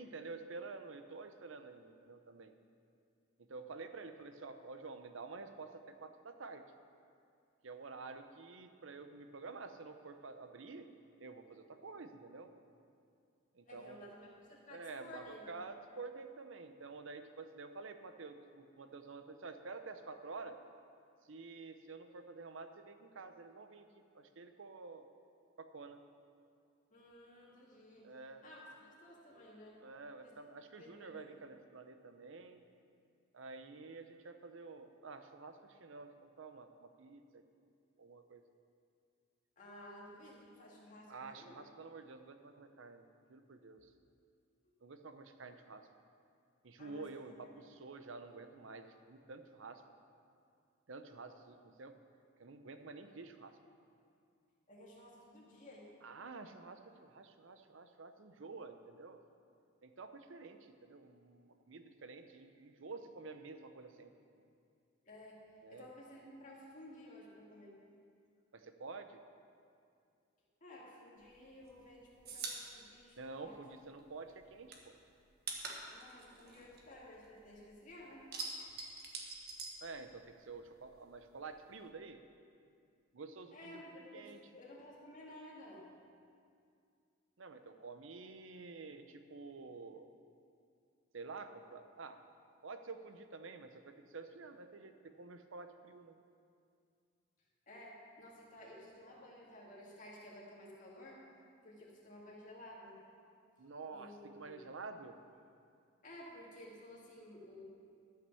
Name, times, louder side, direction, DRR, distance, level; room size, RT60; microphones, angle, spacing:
voice 1, 0.0-2.5 3.4-6.6 7.6-10.9 11.2-12.5 13.5-14.2 14.7-20.6 21.2-25.1 25.6-26.0 28.0-28.4 29.8-32.6 33.3-37.4 38.0-38.4 41.1-43.9 44.8-45.9 46.6-49.8 50.9-52.0 52.4-53.6 56.0-59.2 59.8-64.5 65.6-65.9 68.5-69.2 73.2-74.9 79.8-82.2 83.1-84.4 87.4-90.1 91.1-92.2 92.6-96.2 103.6-105.2, right 4 dB, 65° right, 8 dB, 0.7 m, -50 dB
voice 2, 13.7-15.6 26.9-28.1 28.4-29.8 30.2-30.3 30.7-31.2 39.6-41.6 46.8-47.5 54.7-55.9 65.0-65.4 65.7-67.7 70.6-73.6 75.9-78.2 83.5-85.9 97.7-101.2 101.6-103.0 103.9-104.7 106.0-107.6, left 1 dB, 40° left, -4 dB, 2.1 m, -54 dB
sound 1, 71.2-74.0 74.3-77.6 77.9-80.5 80.8-81.9, right 4 dB, 50° right, 1.3 m, -46 dB
13.0 x 5.8 x 6.9 m, 2.3 s
head